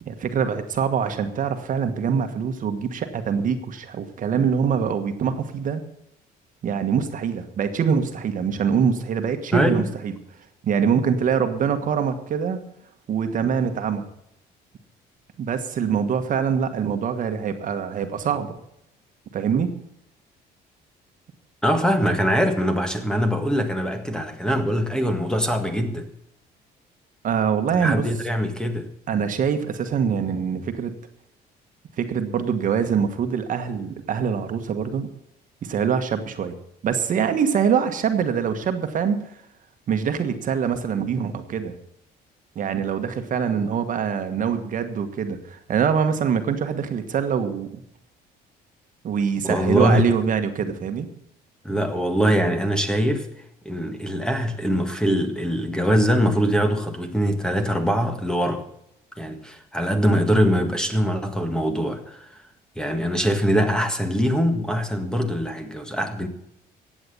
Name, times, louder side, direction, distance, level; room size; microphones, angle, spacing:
voice 1, 0.0-5.8 6.6-10.1 10.6-12.6 13.1-14.1 15.4-18.6 19.3-19.7 27.2-28.0 29.1-30.9 32.0-35.1 35.6-36.5 36.8-39.4 39.9-41.7 42.5-47.7 49.0-51.1, right 7 dB, 50° right, 1.5 m, -24 dB
voice 2, 9.5-9.9 21.6-26.1 27.7-28.9 49.4-50.0 51.6-53.3 53.6-58.6 59.1-62.5 62.7-66.3, equal, 5° left, 1.7 m, -23 dB
15.0 x 8.9 x 6.9 m
cardioid pair, 110°, 17 cm